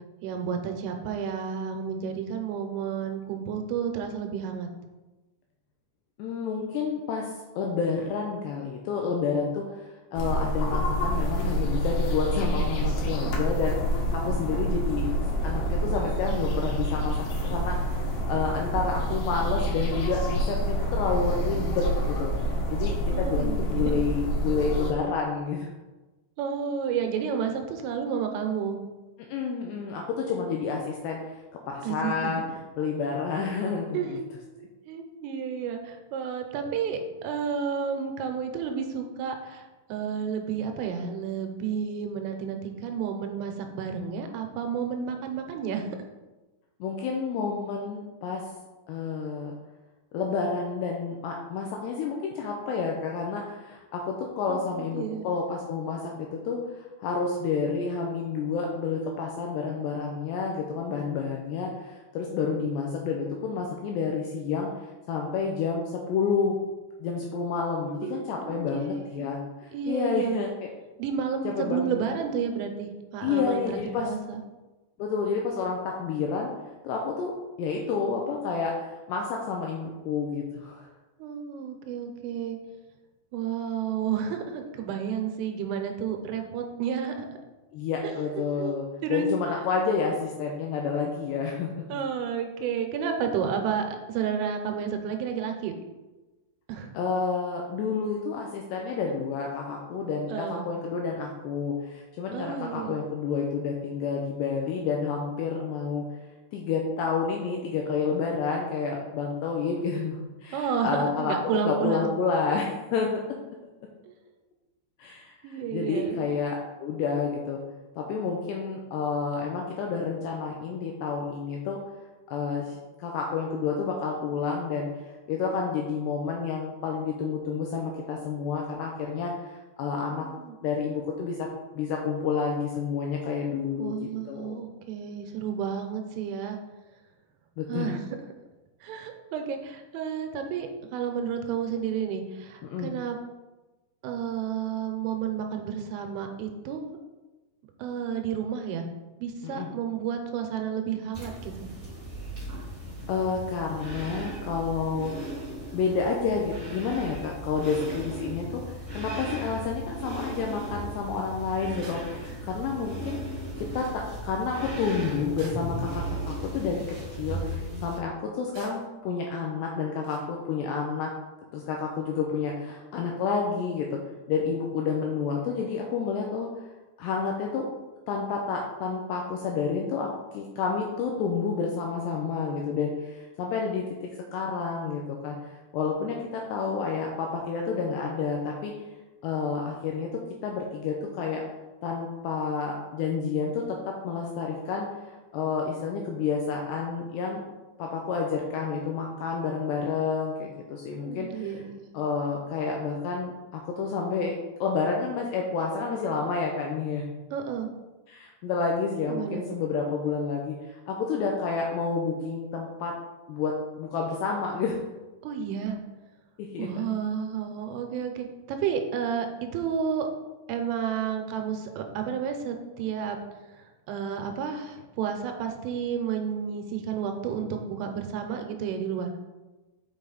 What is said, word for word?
yang buatan siapa yang menjadikan momen kumpul tuh terasa lebih hangat? Mmm, mungkin pas lebaran kali, itu lebaran tuh, eee, ada masakan memang hanya bisa dibuat sama sama keluarga dan aku sendiri jadi s anaknya tuh sampai sekarang belum pernah bisa masak itu karena, eee, antara aku males dan juga resepnya itu terlalu ribet gitu. Jadi kita bilang itu gulai gulai lebaran gitu. Oh, yang jadi yang masak tuh selalu mama kamu? Mhm mhm, aku tuh cuman jadi asisten ke pasar, Asisten. beli barang, gitu sih. Iya iya. Eee, tapi, mmm, kamu itu lebih suka, eee, lebih apa ya, lebih menanti-nantikan momen masak barengnya, apa momen makan-makannya? Mungkin momen pas, eee, lebaran dan ma masaknya sih mungkin capek ya, Kak, karena aku tuh kalau sama ibuku Iya. kalau pas mau masak itu tuh harus dari H min dua beli ke pasar barang-barangnya gitu kan, bahan-bahannya, terus baru dimasak dan itu pun masaknya dari siang sampai jam sepuluh, jam sepuluh malam. Jadi kan capek Oke. banget ya. Iya Iya iya. iya, kayak Di malam capek sebelum banget. lebaran tuh ya berarti? Heeh, Iya malam iya, jadi terakhir pas puasa. betul, jadi pas orang takbiran, tuh aku tuh, ya itu, apa, kayak masak sama ibuku gitu. Oh, oke oke. Wow, kebayang sih gimana tuh repotnya. Iya, betul. Dan Terus cuman aku aja ya asistennya, nggak ada lagi ya. oke, kenapa tuh? Apa saudara kamu yang satu lagi laki-laki? Eee, dulu itu asistennya ada dua, kakakku dan Heeh. kakakku yang kedua dan aku. Cuman karena Oh kakakku gitu. yang kedua itu udah tinggal di Bali dan hampir mau tiga tahun ini, tiga kali lebaran kayak Bang Thoib gitu, Oh, eee, nggak kakakku tuh nggak pulang-pulang. pulang-pulang. Iya Jadi iya. kayak udah gitu. Tapi mungkin, eee, emang kita udah rencanain di tahun ini tuh, eee, si kakakku yang kedua tuh bakal pulang dan itu akan jadi momen yang paling ditunggu-tunggu sama kita semua karena akhirnya, eee, anak Oh. dari ibuku tuh bisa bisa kumpul lagi semuanya kayak dulu gitu. Wow, oke, seru banget sih ya. Betul. Oke, eee, tapi kalau menurut kamu sendiri nih, Mhm. kenap eee, momen makan bersama itu, eee, di rumah ya, bisa Mhm. membuat suasana lebih hangat gitu? Eee, karena kalau beda aja gitu, gimana ya, Kak, kalau dari sisi ini tuh kenapa sih alasannya kan sama aja makan sama orang lain gitu. Karena mungkin kita tak karena aku tumbuh bersama kakak-kakakku tuh dari kecil sampai aku tuh sekarang punya anak dan kakakku punya anak, terus kakakku juga punya anak lagi gitu, dan ibuku udah menua tuh jadi aku melihat, oh, hangatnya tuh tanpa ta tanpa aku sadarin tuh ak ki kami tuh tumbuh bersama-sama gitu dan sampai ada di titik sekarang gitu kan. Walaupun yang kita tahu ayah papa kita tuh udah nggak ada, tapi, eee, akhirnya tuh kita bertiga tuh kayak tanpa janjian tuh tetap melestarikan, eee, istilahnya kebiasaan yang papaku ajarkan, yaitu makan bareng-bareng kayak gitu sih. Mungkin, Mmm, iya iya. eee, kayak bahkan aku tuh sampai lebaran kan masih eh, puasa kan masih lama ya, Kak, ini ya. Heeh, Bentar lagi sih ya, mungkin gimana? se beberapa bulan lagi. Aku tuh udah kayak mau booking tempat buat buka bersama gitu. Oh iya? Iya. Wow, oke oke. Tapi, eee, itu emang kamu se eee, apa namanya, setiap, eee, apa, puasa pasti menyisihkan waktu untuk buka bersama gitu ya di luar?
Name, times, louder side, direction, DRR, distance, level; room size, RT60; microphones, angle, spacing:
voice 1, 0.2-4.7 23.1-24.0 26.4-28.8 31.8-32.3 33.9-46.0 54.5-55.3 67.9-69.3 69.7-70.4 71.0-74.4 81.2-82.6 83.3-87.3 88.0-89.3 91.9-95.7 96.7-96.9 100.3-100.7 102.3-103.0 110.5-112.1 114.0-114.1 115.4-116.2 130.1-130.6 133.8-136.6 137.7-138.0 138.8-143.2 144.0-147.0 147.8-148.8 149.2-151.7 201.0-201.9 207.3-207.7 209.1-209.4 215.2-215.8 216.6-219.3 219.5-220.1 220.5-223.2 223.5-229.1, right 7 dB, 90° right, 4 dB, 3.4 m, -31 dB
voice 2, 6.2-7.3 7.6-15.1 15.4-17.1 17.5-25.7 29.3-31.4 31.7-32.4 32.8-34.2 46.8-48.4 48.9-49.5 50.1-64.7 65.1-66.6 67.0-69.4 69.9-70.5 71.4-72.0 73.2-74.1 75.0-76.5 76.8-77.3 77.6-80.9 87.7-92.0 96.9-106.0 106.5-113.1 115.0-117.6 118.0-121.8 122.3-124.9 125.3-129.5 129.8-130.3 130.6-131.5 131.8-133.9 134.3-134.5 137.6-137.9 142.6-142.9 149.4-149.7 153.1-155.1 155.7-163.2 163.6-166.8 167.1-171.1 171.5-174.0 174.3-176.5 177.0-177.7 178.1-183.8 184.3-188.7 189.2-190.1 190.4-191.4 191.8-197.4 197.8-201.5 201.9-204.4 204.6-207.0 208.1-212.9 213.3-214.8 216.4-216.7, left 5 dB, 85° left, 0 dB, 2.5 m, -29 dB
sound 1, 10.2-24.9, equal, 70° left, 2.9 m, -27 dB
quiet respiration woman, 151.1-168.0, right 1 dB, 25° right, 1.2 m, -37 dB
sound 2, 161.8-162.1 163.2-163.3 163.5-163.7 165.4-165.9 167.3-167.7 168.5-169.0 170.0-170.3, right 4 dB, 65° right, 2.8 m, -48 dB
7.2 x 5.6 x 4.0 m, 1.1 s
omnidirectional pair, 5.6 m